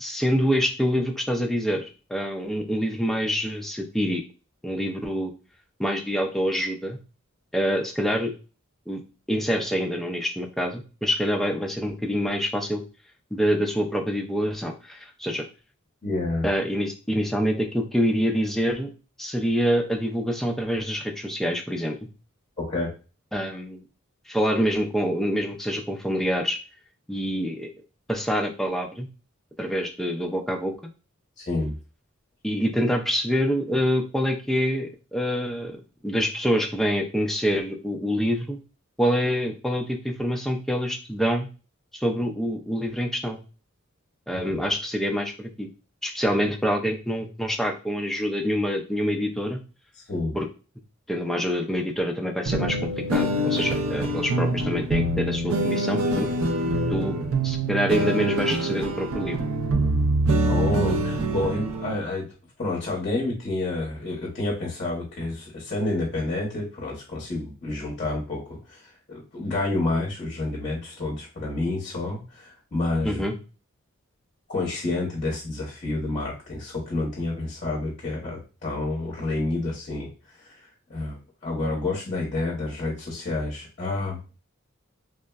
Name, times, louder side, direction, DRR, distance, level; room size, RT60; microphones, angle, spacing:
voice 1, 0.0-4.2 4.6-5.3 5.8-7.0 7.5-8.3 8.9-9.0 9.3-12.8 13.3-15.5 16.4-18.9 19.2-22.0 23.3-23.8 24.3-26.6 27.1-27.7 28.1-29.1 29.6-30.8 32.4-38.6 39.0-41.5 41.9-43.4 44.3-45.7 46.0-49.6 50.3-50.5 51.1-56.3 56.9-57.2 57.4-59.4 73.0-73.4, equal, ahead, 2 dB, 0.3 m, -26 dB
voice 2, 16.0-16.5 22.6-22.9 31.4-31.8 50.1-50.4 60.4-62.3 62.6-73.2 74.5-80.1 80.4-80.6 80.9-84.2, left 2 dB, 35° left, -4 dB, 0.7 m, -29 dB
sound 1, 52.5-61.9, right 1 dB, 75° right, 0.4 m, -25 dB
3.4 x 2.0 x 2.2 m, 0.34 s
head